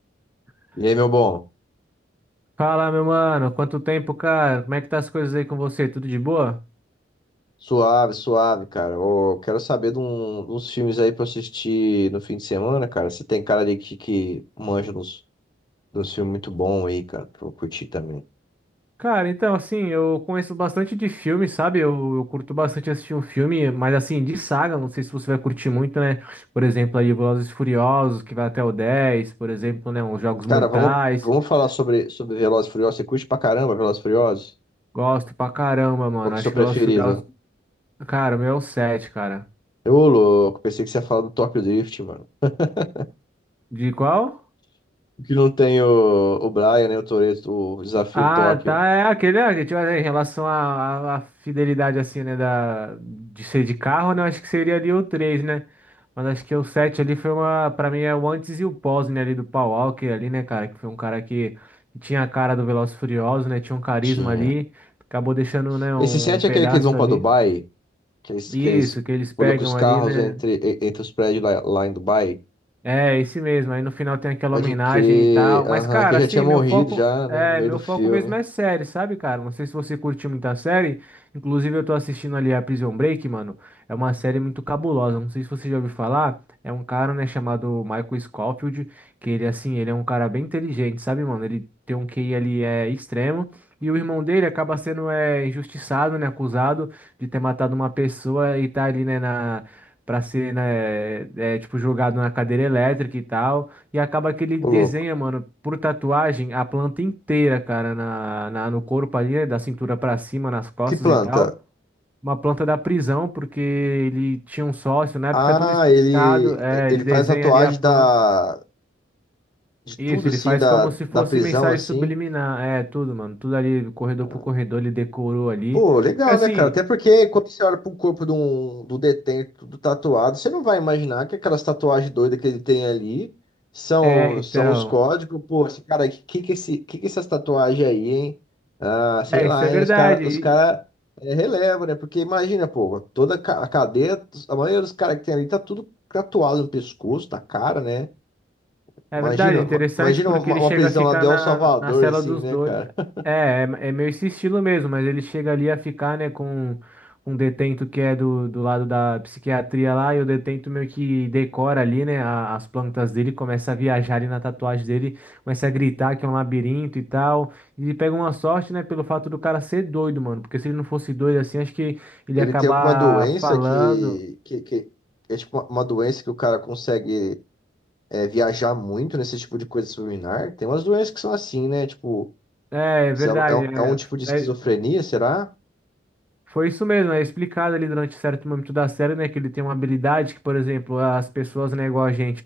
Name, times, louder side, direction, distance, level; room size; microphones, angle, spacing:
voice 1, 0.8-1.4 7.6-15.2 15.9-18.2 30.5-30.9 31.2-34.5 36.2-37.2 39.8-43.0 45.3-48.8 64.0-64.5 66.0-67.6 68.3-68.9 69.4-72.4 74.5-78.3 104.6-104.9 110.9-111.5 115.3-118.6 119.9-122.1 124.3-124.4 125.7-133.3 133.7-138.3 138.8-140.8 141.2-145.8 146.1-148.1 149.2-152.9 172.4-174.8 175.3-177.3 178.1-182.2 183.2-185.5, left 2 dB, 25° left, 0.9 m, -20 dB
voice 2, 2.6-6.6 19.0-31.2 34.9-37.2 38.1-39.4 43.7-44.4 48.1-55.6 56.2-61.7 62.0-64.8 65.1-67.2 68.5-70.3 72.8-77.0 77.3-83.5 83.9-86.4 86.6-93.5 93.8-111.5 112.2-115.8 116.1-118.1 120.0-125.8 126.3-126.7 134.0-134.9 139.3-140.5 149.1-152.8 153.2-174.2 182.7-184.0 184.3-184.5 186.5-192.4, right 1 dB, 10° right, 0.8 m, -22 dB
16.0 x 6.6 x 2.8 m
head